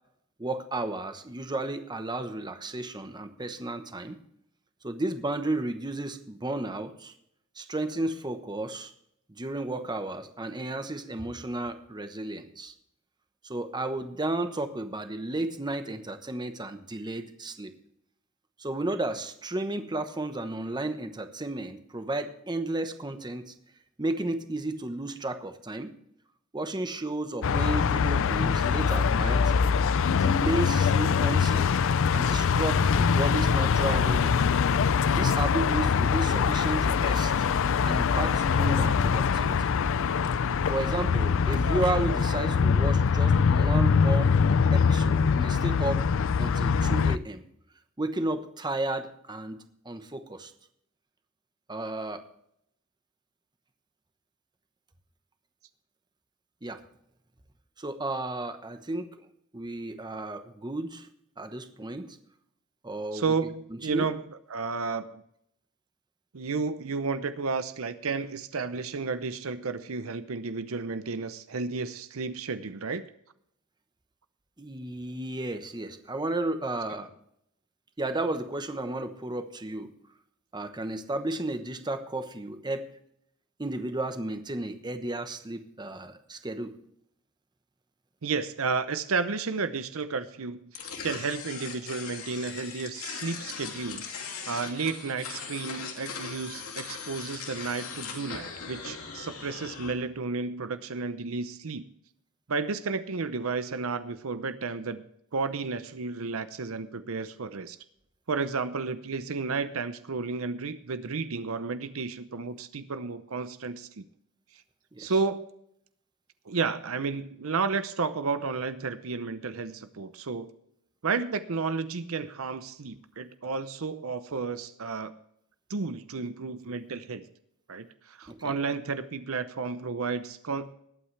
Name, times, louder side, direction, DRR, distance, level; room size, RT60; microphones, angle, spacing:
voice 1, 0.4-4.2 4.8-7.1 7.6-8.9 9.3-12.7 13.4-17.7 18.6-23.5 24.0-25.9 26.5-29.4 30.2-34.4 35.1-37.3 37.8-39.7 40.7-44.3 44.7-46.1 46.4-47.4 48.0-50.5 51.7-52.2 56.6-56.8 57.8-59.3 59.5-61.1 61.4-62.2 62.8-64.1 74.6-77.1 78.0-79.9 80.5-82.9 83.6-86.7 114.9-115.1 128.3-128.6, right 2 dB, 20° right, 8 dB, 1.0 m, -33 dB
Nashville Streets, 27.4-47.2, left 6 dB, 65° left, 0.5 m, -23 dB
voice 2, 63.1-64.2 64.5-65.2 66.3-73.0 88.2-101.9 102.5-105.0 105.3-107.8 108.3-114.0 115.0-115.5 116.5-120.5 121.0-125.1 125.7-127.2 127.7-130.7, right 4 dB, 70° right, 11 dB, 0.7 m, -32 dB
sound 1, 90.7-99.9, left 6 dB, 85° left, 2.6 m, -39 dB
20.0 x 8.8 x 3.3 m, 0.72 s
head